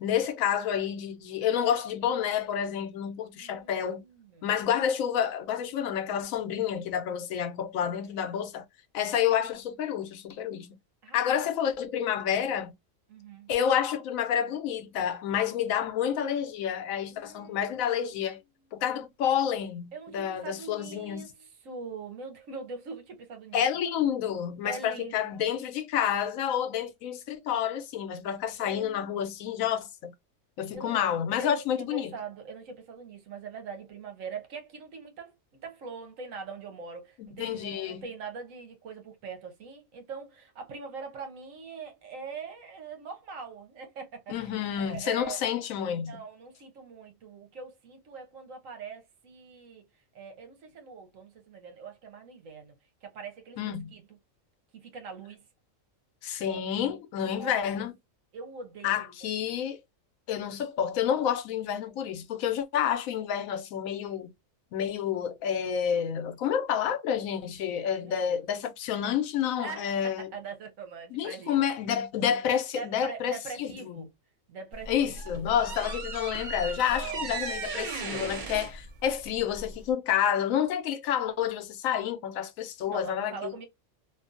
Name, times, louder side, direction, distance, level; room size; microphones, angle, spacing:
voice 1, 0.0-4.0 4.4-8.6 8.9-10.7 11.1-12.7 13.5-18.4 18.7-21.2 23.5-30.1 30.6-32.1 37.4-38.0 44.3-46.2 53.6-53.9 56.2-57.9 58.8-59.8 60.3-64.3 64.7-70.3 71.1-73.9 74.9-83.5, left 9 dB, 85° left, 1.0 m, -29 dB
voice 2, 3.4-4.5 7.8-8.0 11.0-11.2 13.1-13.5 17.1-17.9 19.9-23.6 24.6-25.5 28.6-29.1 30.7-31.0 31.4-35.4 35.6-45.4 46.0-49.8 50.1-52.7 53.0-54.2 54.7-55.4 56.4-56.6 57.2-57.7 58.3-59.0 59.5-59.6 67.9-68.4 69.6-71.7 72.8-74.1 74.5-75.9 76.8-77.4 77.7-77.8 82.8-83.7, right 5 dB, 75° right, 1.2 m, -43 dB
sound 1, 74.7-79.9, right 3 dB, 50° right, 0.6 m, -37 dB
2.6 x 2.5 x 2.5 m
omnidirectional pair, 1.4 m